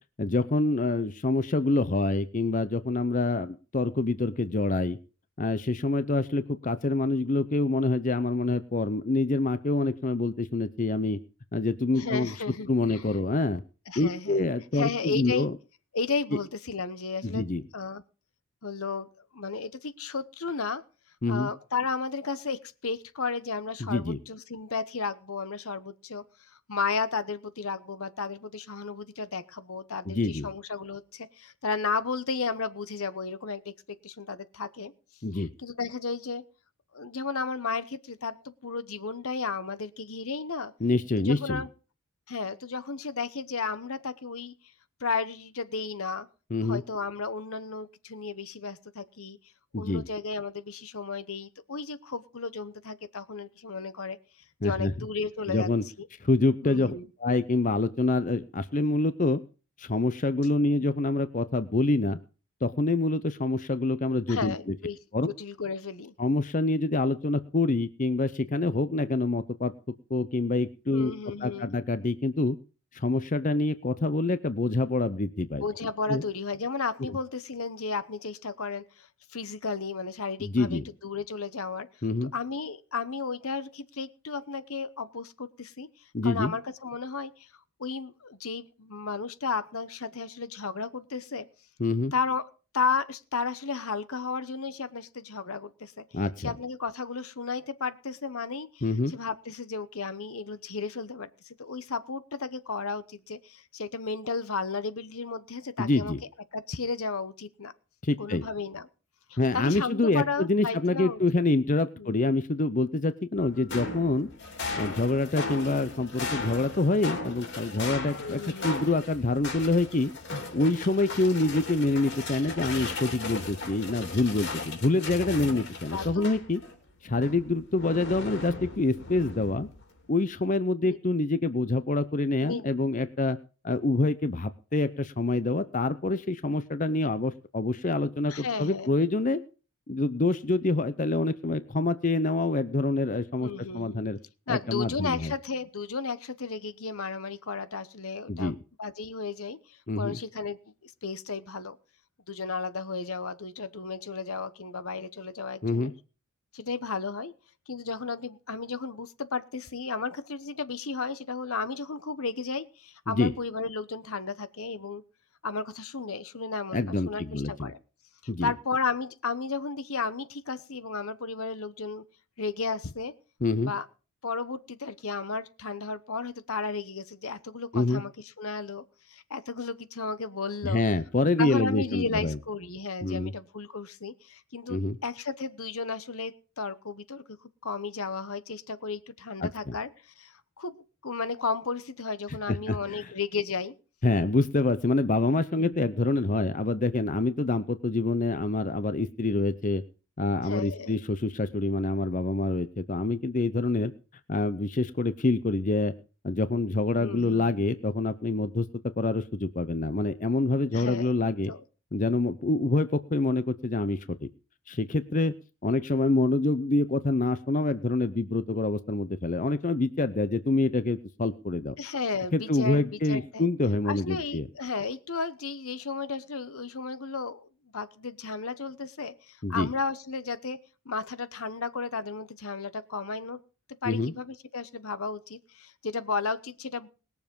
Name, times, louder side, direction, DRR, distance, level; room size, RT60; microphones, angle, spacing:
voice 1, 0.2-5.0 5.4-11.2 11.5-12.3 12.7-13.6 14.0-15.5 17.2-17.6 21.2-21.5 23.9-24.2 30.1-30.5 35.2-35.5 40.8-41.6 46.5-46.8 49.7-50.0 54.6-54.9 55.5-55.8 56.2-56.9 57.2-59.4 59.8-62.2 62.6-64.8 65.1-65.3 66.2-69.7 70.1-71.1 71.4-72.6 72.9-75.6 76.1-76.2 77.1-77.2 80.4-80.8 82.0-82.3 86.1-86.5 91.8-92.1 96.1-96.5 98.8-99.1 105.8-106.2 108.0-108.4 109.4-114.3 114.8-126.6 127.0-129.7 130.1-133.4 133.6-139.4 139.9-144.2 144.5-145.3 148.3-148.6 149.9-150.2 155.6-155.9 163.1-163.3 166.7-167.7 168.3-168.5 173.4-173.7 177.7-178.0 180.6-182.4 183.0-183.3 184.7-185.0 189.4-189.7 192.5-193.1 194.0-199.8 200.2-203.9 204.3-205.9 206.2-208.7 209.0-211.5 211.9-214.3 214.7-215.3 215.6-221.7 222.3-224.5 229.4-229.7 233.8-234.1, left 2 dB, 35° left, 13 dB, 0.6 m, -26 dB
voice 2, 12.0-13.0 13.9-14.4 14.7-15.5 15.9-17.5 17.7-18.0 18.6-20.8 21.3-26.2 26.7-34.9 35.6-36.4 36.9-40.7 41.1-41.7 42.3-44.5 45.0-46.3 46.6-49.4 49.8-54.2 54.6-55.7 56.0-56.1 56.6-57.1 64.3-65.0 65.2-66.1 70.9-71.7 75.6-81.9 82.3-85.9 86.2-87.5 87.8-91.5 92.1-92.5 92.7-96.0 96.4-106.1 106.5-107.7 108.2-108.9 109.3-111.2 112.0-112.2 118.2-118.8 125.4-126.3 130.8-131.0 132.4-132.6 138.3-138.9 143.4-144.0 144.5-151.8 152.3-155.9 156.5-157.3 157.7-165.0 165.4-167.8 168.4-172.0 172.4-173.1 173.6-173.9 174.2-178.1 178.4-180.8 181.4-189.9 190.2-193.7 195.6-195.9 200.4-201.0 207.0-207.5 210.7-211.1 211.5-211.6 221.8-223.5 223.9-227.5 227.7-230.6 230.8-233.4 233.8-236.9, left 4 dB, 75° left, 15 dB, 1.0 m, -33 dB
sound 1, 113.4-126.7 127.1-129.8, left 3 dB, 55° left, 3.1 m, -37 dB
20.5 x 7.2 x 5.3 m, 0.35 s
head